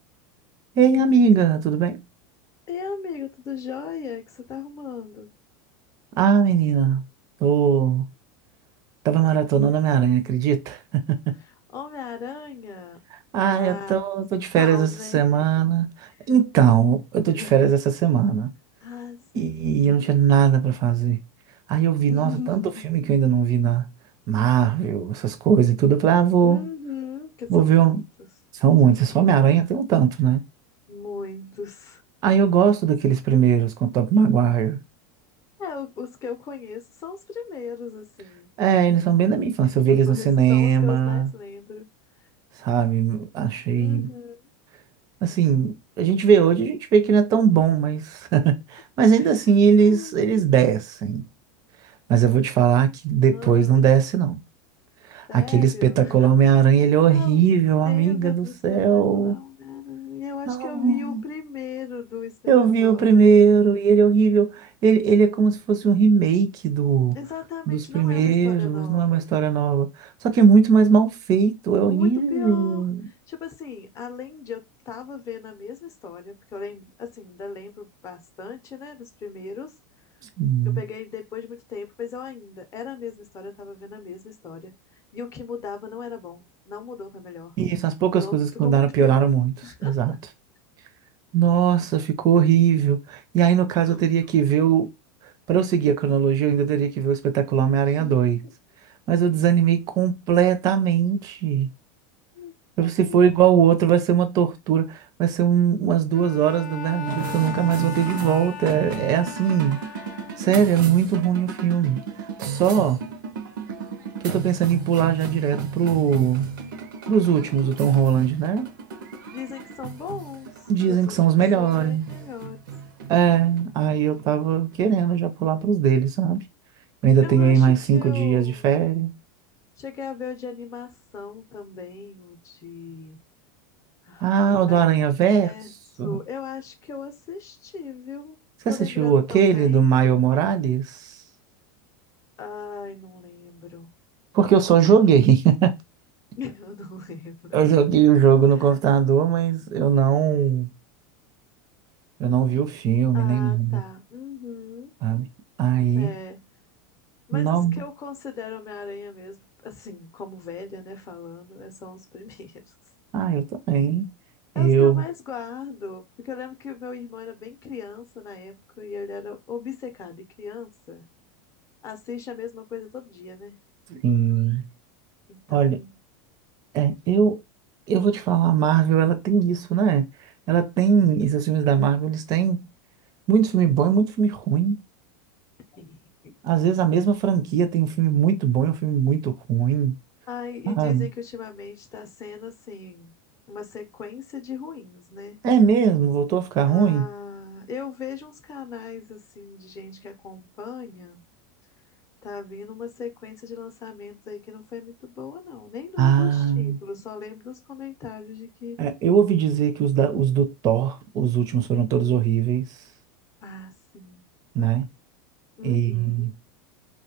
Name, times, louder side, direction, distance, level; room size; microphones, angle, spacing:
voice 1, 0.8-2.0 6.2-7.0 7.4-8.0 9.0-11.2 13.3-18.5 19.3-21.2 21.7-23.9 24.3-26.7 27.5-28.0 28.6-30.4 32.2-34.8 38.6-41.3 42.6-44.1 45.2-51.3 52.1-54.4 55.1-59.4 60.5-61.2 62.5-67.2 67.7-73.0 80.4-80.8 87.6-89.5 89.8-90.1 91.3-94.9 95.5-98.4 99.1-101.7 102.8-109.8 110.4-112.0 112.4-113.0 114.2-116.5 117.1-118.7 120.7-122.1 123.1-126.5 127.0-129.1 134.2-135.5 136.0-136.2 138.7-141.0 144.3-145.8 147.5-150.7 152.2-153.8 155.0-155.2 155.6-156.1 157.3-157.8 163.1-164.1 164.6-165.0 173.9-174.6 175.5-175.8 176.7-177.4 177.9-180.0 180.5-182.7 183.3-184.8 186.4-189.9 190.7-191.1 195.4-197.0 206.0-206.8 208.8-212.6 214.5-214.9 215.6-216.3, right 8 dB, 40° right, 0.4 m, -20 dB
voice 2, 2.7-5.3 11.4-13.0 13.4-13.9 14.5-15.3 16.2-16.3 17.3-17.7 18.8-19.7 22.1-22.8 26.4-28.0 29.3-29.9 30.9-32.0 35.6-38.5 39.6-39.8 40.1-41.8 42.2-42.3 43.7-44.4 49.2-49.5 49.8-50.3 53.3-53.9 55.3-56.3 57.1-57.4 57.8-63.7 67.1-69.3 71.8-79.7 80.6-87.5 88.1-89.3 89.6-90.2 93.9-94.3 97.8-98.4 102.3-102.5 103.0-103.2 103.7-103.8 107.4-107.9 110.4-110.9 117.7-117.8 118.1-118.4 119.3-121.2 121.5-122.6 127.2-128.8 129.8-133.2 134.0-134.8 135.2-135.7 136.0-138.4 138.7-139.8 142.4-143.9 146.4-147.7 148.5-148.9 153.1-154.9 155.9-156.5 157.3-162.7 164.5-171.0 171.8-173.5 175.3-176.0 185.7-186.0 186.2-186.3 190.3-193.1 193.5-195.4 196.7-201.2 202.2-208.8 213.4-214.2 215.6-216.3, left 6 dB, 30° left, 0.5 m, -37 dB
Bowed string instrument, 106.1-110.7, left 10 dB, 85° left, 0.4 m, -37 dB
sound 1, 107.1-125.7, right 6 dB, 90° right, 0.5 m, -35 dB
2.3 x 2.1 x 2.8 m
supercardioid pair, 130°, 10 cm